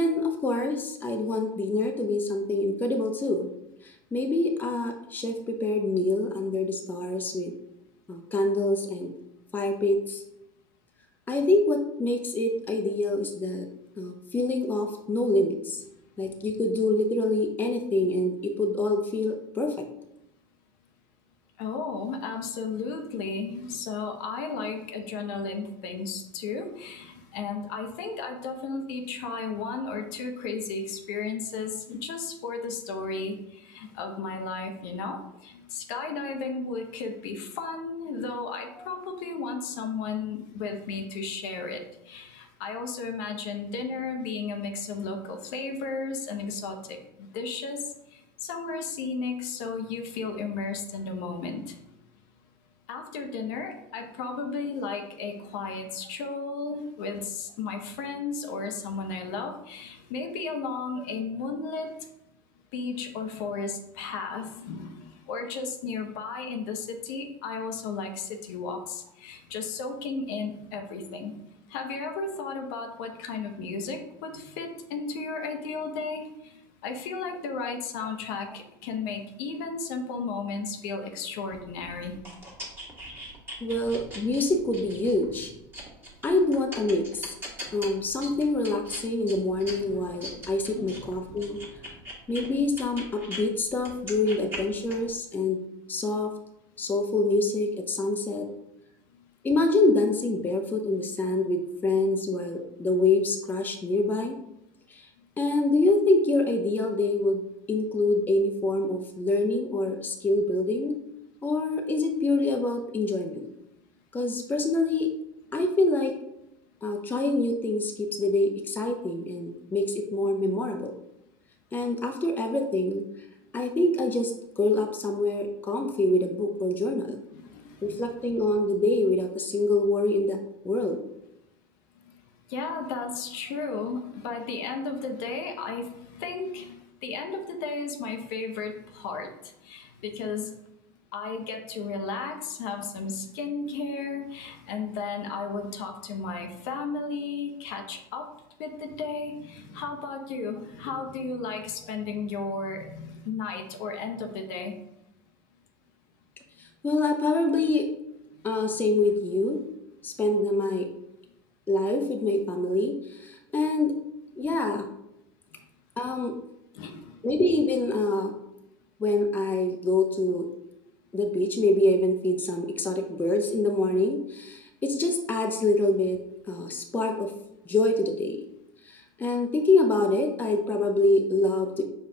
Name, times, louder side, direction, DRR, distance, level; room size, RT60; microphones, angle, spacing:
voice 1, 0.0-3.5 3.8-7.5 8.1-9.1 9.5-10.2 11.3-13.7 14.0-15.8 16.2-19.8 77.6-77.7 83.6-85.5 86.2-87.3 87.7-91.6 92.3-95.6 95.9-96.3 96.8-98.5 99.4-104.4 104.9-105.1 105.4-107.4 107.7-111.0 111.4-113.5 114.1-115.1 115.5-116.1 116.8-120.9 121.7-123.0 123.5-124.3 124.6-127.2 127.8-130.4 130.6-131.1 156.6-157.9 158.4-159.6 160.0-160.9 161.7-164.0 164.4-164.9 166.0-166.3 167.2-168.3 169.0-170.5 171.1-176.2 176.5-177.3 177.7-178.4 178.8-181.8, left 2 dB, 15° left, 4 dB, 0.6 m, -26 dB
voice 2, 21.6-47.8 48.1-51.8 52.9-62.0 62.7-71.3 71.7-76.5 76.8-82.1 89.9-90.3 90.7-91.0 127.3-128.0 132.5-136.8 137.0-139.3 139.6-140.5 141.1-148.3 148.6-154.7 166.7-167.2, left 4 dB, 55° left, 4 dB, 0.6 m, -34 dB
sound 1, 81.5-93.4 93.8-95.1, equal, 20° right, 1.4 m, -41 dB
6.6 x 2.4 x 2.8 m, 0.85 s
figure-of-eight pair, 70°, 11 cm